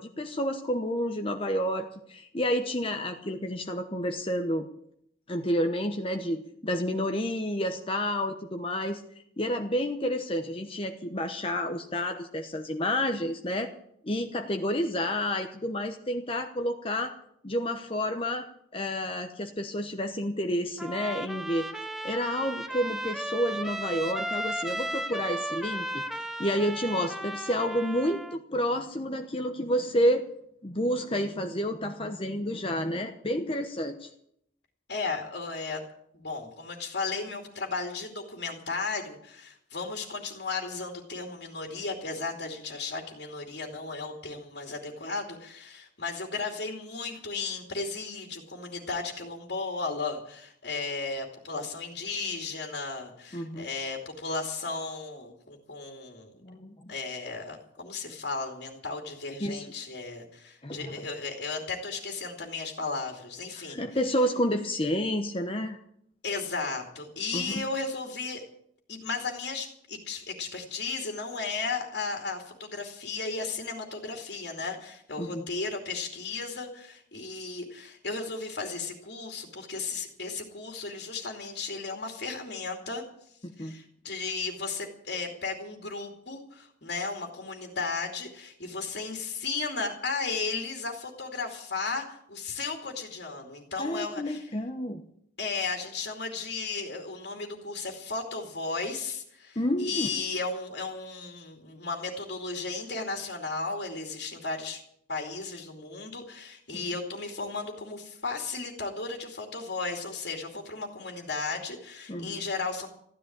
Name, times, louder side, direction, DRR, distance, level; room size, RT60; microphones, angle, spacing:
voice 1, 0.0-4.7 5.3-9.0 9.4-13.7 14.0-17.1 17.4-18.4 18.7-21.7 22.0-26.0 26.4-30.2 30.6-34.1 53.3-53.7 56.4-56.9 59.4-59.7 60.6-60.9 63.6-65.8 67.3-67.7 75.2-75.4 83.4-83.7 93.8-95.0 99.6-100.1 112.1-112.4, equal, 30° left, 5 dB, 1.0 m, -30 dB
Trumpet, 20.8-28.4, right 1 dB, ahead, 1.0 m, -35 dB
voice 2, 34.9-35.8 36.1-56.4 56.9-63.8 66.2-68.4 68.9-83.0 83.6-94.5 95.4-104.8 105.1-112.9, left 4 dB, 60° left, 1 dB, 2.7 m, -35 dB
15.0 x 11.0 x 8.7 m, 0.71 s
head